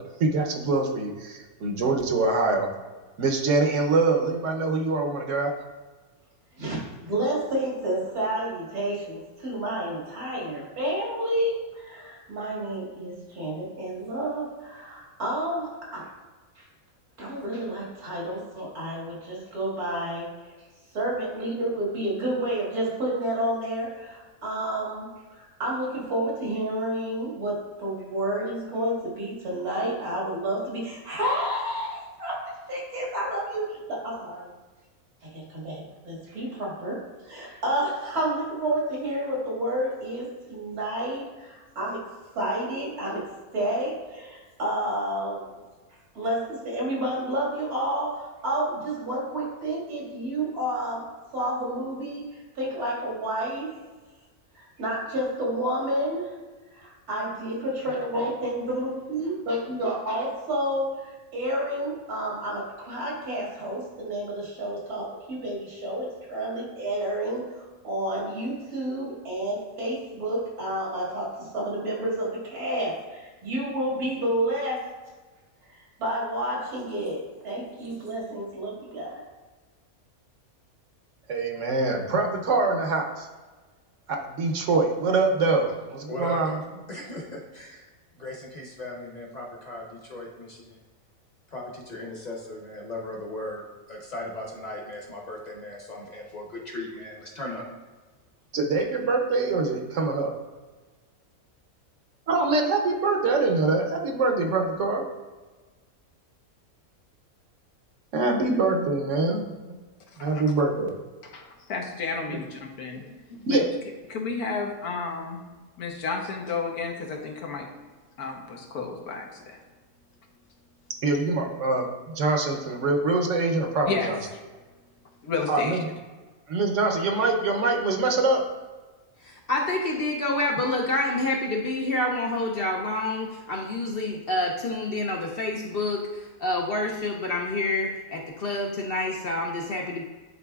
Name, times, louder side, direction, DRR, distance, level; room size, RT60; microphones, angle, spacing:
voice 1, 0.2-2.7 3.2-5.5 81.3-83.3 84.3-86.5 98.5-100.3 102.3-105.0 108.1-109.5 110.2-111.0 112.3-112.4 113.5-113.7 121.0-121.9 122.1-124.2 125.5-125.8 126.5-128.4, right 3 dB, 60° right, 3 dB, 1.0 m, -24 dB
voice 2, 6.6-16.1 16.6-16.7 17.2-20.3 20.9-32.4 32.7-34.5 35.3-42.0 42.4-43.3 43.5-45.6 46.1-51.0 51.3-53.7 54.5-56.3 56.7-74.8 75.7-79.2, right 1 dB, 90° right, -5 dB, 2.4 m, -30 dB
voice 3, 86.1-86.6 86.9-87.9 88.2-90.8 91.5-97.6, left 1 dB, 35° left, -2 dB, 0.9 m, -37 dB
voice 4, 110.2-110.5 111.3-113.6 114.1-115.4 115.8-117.7 118.2-119.6 123.9-124.1 125.2-125.8, left 4 dB, 90° left, 2 dB, 1.4 m, -32 dB
voice 5, 129.2-140.0, left 2 dB, 60° left, 0 dB, 0.6 m, -28 dB
10.5 x 3.9 x 2.3 m, 1.3 s
omnidirectional pair, 1.5 m